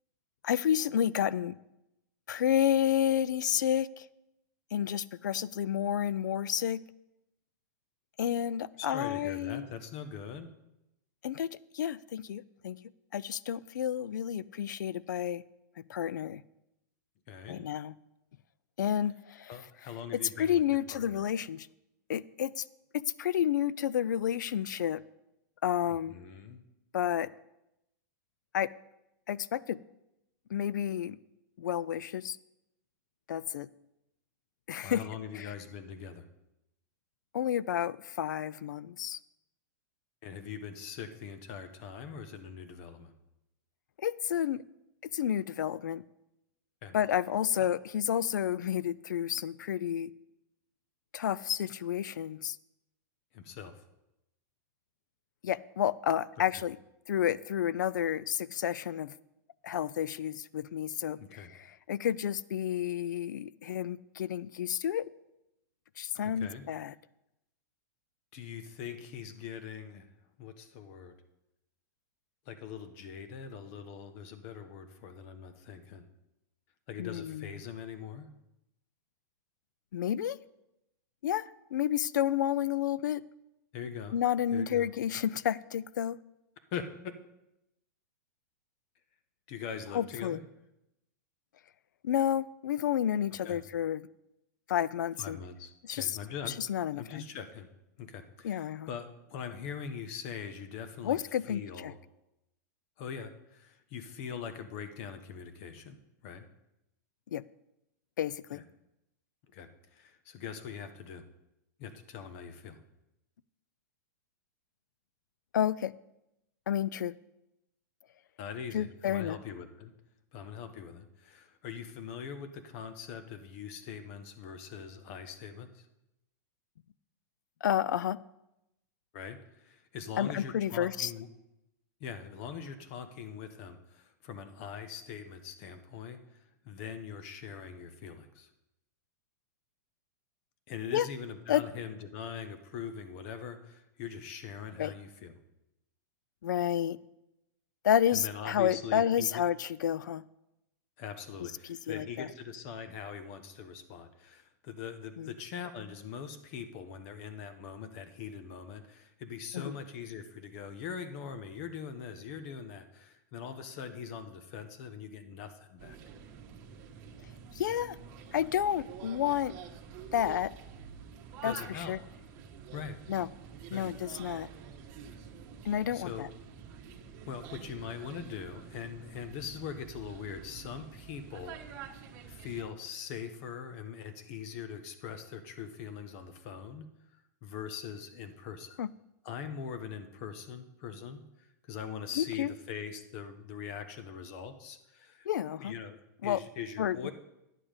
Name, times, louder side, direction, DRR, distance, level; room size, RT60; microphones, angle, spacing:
voice 1, 0.4-1.6 2.3-4.0 4.7-6.8 8.2-9.7 11.2-11.5 11.7-12.8 13.1-15.4 15.9-16.4 17.5-17.9 18.8-19.5 20.1-21.7 22.1-22.6 22.9-25.0 25.6-26.2 26.9-27.3 28.5-28.7 29.3-29.8 30.5-31.2 31.6-32.4 33.3-33.7 34.7-35.1 35.3-35.5 37.3-39.2 44.0-44.6 45.1-46.0 46.9-50.1 51.1-52.6 55.4-56.8 57.1-59.1 59.6-65.1 66.0-66.9 77.0-77.6 79.9-80.4 81.2-81.4 81.7-83.2 84.1-86.2 89.9-90.4 92.0-94.1 94.7-95.4 95.9-96.1 96.4-97.2 98.4-98.9 101.0-101.9 107.3-107.4 108.2-108.6 115.5-115.9 116.7-117.1 118.7-119.4 127.6-128.2 130.2-131.1 140.9-141.1 141.5-141.6 144.8-144.9 146.4-147.0 147.8-150.2 151.4-152.3 155.2-155.3 159.5-159.7 167.5-168.0 168.3-169.6 170.1-170.5 171.4-172.0 173.1-173.3 173.7-174.5 175.6-176.3 188.8-188.9 192.2-192.5 195.3-195.7 196.2-196.4 196.8-197.1, left 10 dB, 90° left, 20 dB, 0.4 m, -30 dB
voice 2, 8.8-10.5 17.3-17.6 19.5-20.6 20.9-21.2 25.9-26.6 34.8-36.2 40.2-43.1 46.8-47.0 47.6-47.7 53.3-53.7 56.5-56.6 61.2-61.5 66.2-66.7 68.3-70.1 70.4-71.2 72.5-76.1 76.9-78.3 83.7-84.1 84.5-84.9 86.7-86.8 89.5-90.4 93.4-93.6 95.2-96.6 97.0-97.7 98.0-101.2 101.5-102.0 103.0-106.0 106.2-106.5 108.5-108.6 109.5-111.2 111.8-112.8 118.4-119.9 120.3-125.9 129.1-131.3 132.0-138.5 140.7-145.4 148.1-149.4 151.0-166.0 171.4-171.9 172.7-173.0 173.7-173.9 175.9-176.3 177.2-182.0 182.3-186.9 187.4-188.8 189.2-191.2 191.7-195.3 195.6-197.1, left 7 dB, 50° left, 9 dB, 1.1 m, -42 dB
sound 1, 165.8-182.6, right 7 dB, 40° right, 1.2 m, -48 dB
9.9 x 7.3 x 5.1 m, 0.89 s
hypercardioid pair, 135°, 10 cm